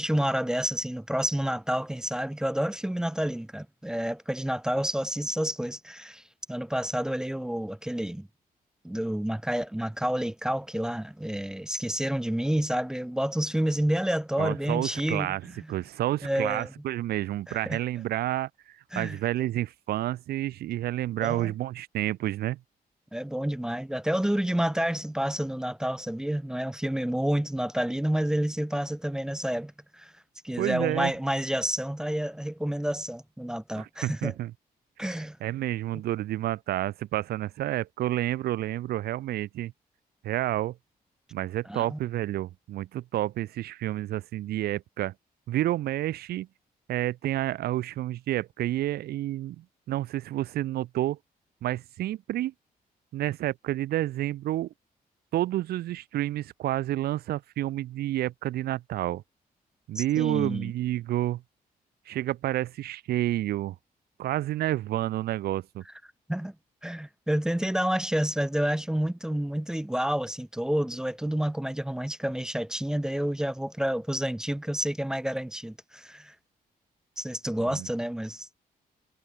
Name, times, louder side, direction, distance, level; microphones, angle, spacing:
voice 1, 0.0-6.2 6.5-8.3 8.8-15.7 16.2-16.7 17.5-17.8 18.9-19.2 21.2-21.5 23.1-30.1 30.4-34.3 35.0-35.4 41.7-42.0 59.9-60.7 66.3-66.5 66.8-76.3 77.2-78.6, equal, 5° right, 0.4 m, -29 dB
voice 2, 14.4-15.4 15.7-18.5 18.9-22.6 30.6-31.1 33.8-34.5 35.1-39.7 40.2-40.8 41.3-45.1 45.5-46.5 46.9-51.2 51.6-52.5 53.1-54.7 55.3-59.2 59.9-61.4 62.1-63.8 64.2-65.8 77.7-77.9, right 14 dB, 90° right, 0.5 m, -29 dB
wide cardioid pair, 170°, 16 cm